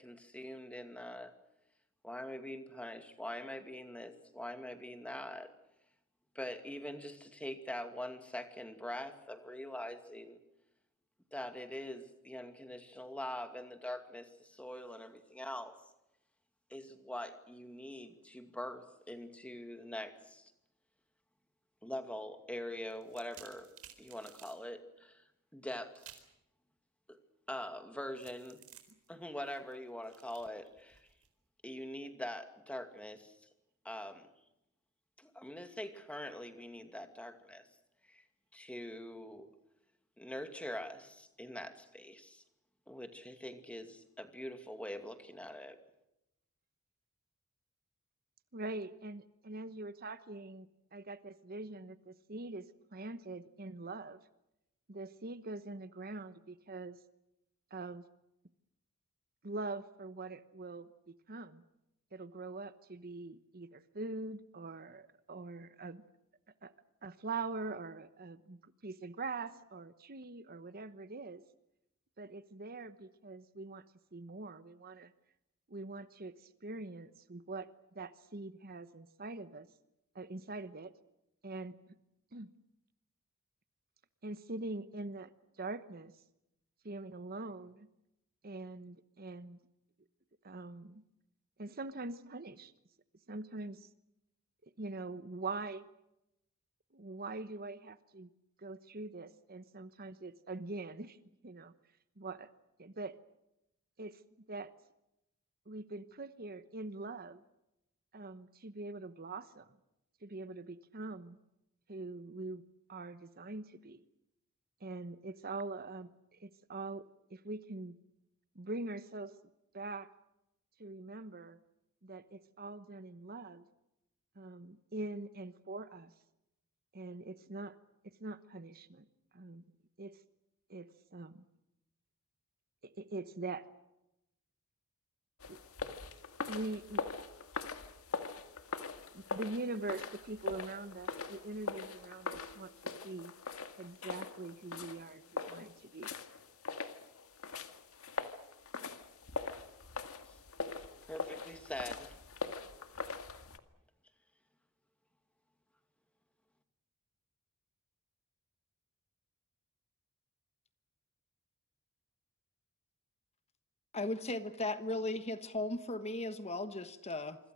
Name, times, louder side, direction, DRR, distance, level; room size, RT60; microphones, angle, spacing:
voice 1, 0.0-1.3 2.0-5.5 6.3-10.4 11.3-15.8 16.7-20.5 21.8-23.7 24.0-25.2 25.5-26.1 27.1-27.2 27.5-28.6 29.1-31.1 31.6-33.3 33.8-34.3 35.2-37.7 38.1-38.2 38.5-39.5 40.2-42.4 42.9-45.8 150.3-150.4 151.1-152.2, left 1 dB, 5° left, 7 dB, 2.4 m, -44 dB
sound 1, 22.9-24.6 26.0-26.4 28.2-31.3, right 11 dB, 80° right, 4.3 m, -56 dB
voice 2, 48.5-52.6 52.9-54.2 54.9-57.0 57.7-58.0 59.4-61.6 62.1-66.0 66.6-66.7 67.0-71.4 72.2-73.8 74.1-75.1 75.7-79.7 80.1-80.9 81.4-81.9 82.3-82.5 84.2-85.3 85.6-86.1 86.8-87.9 88.4-89.6 90.4-91.0 91.6-92.7 93.3-93.9 94.6-95.8 96.9-98.3 98.6-101.2 101.4-101.7 102.2-102.5 102.8-103.2 104.0-104.7 105.7-107.4 108.1-109.7 110.2-111.4 111.9-112.6 112.9-114.0 114.8-118.0 118.5-119.3 119.7-120.1 120.8-121.6 122.0-123.6 124.3-126.1 126.9-127.8 128.0-129.1 129.3-129.6 130.0-130.2 130.7-131.4 132.8-133.7 135.5-135.6 136.5-137.0 139.1-142.7 143.0-143.3 143.8-146.1, right 2 dB, 45° right, 13 dB, 1.1 m, -43 dB
sound 2, 135.4-153.6, left 4 dB, 70° left, 2.0 m, -42 dB
voice 3, 163.9-167.4, left 2 dB, 30° left, 11 dB, 1.3 m, -37 dB
27.0 x 25.5 x 6.4 m, 0.85 s
head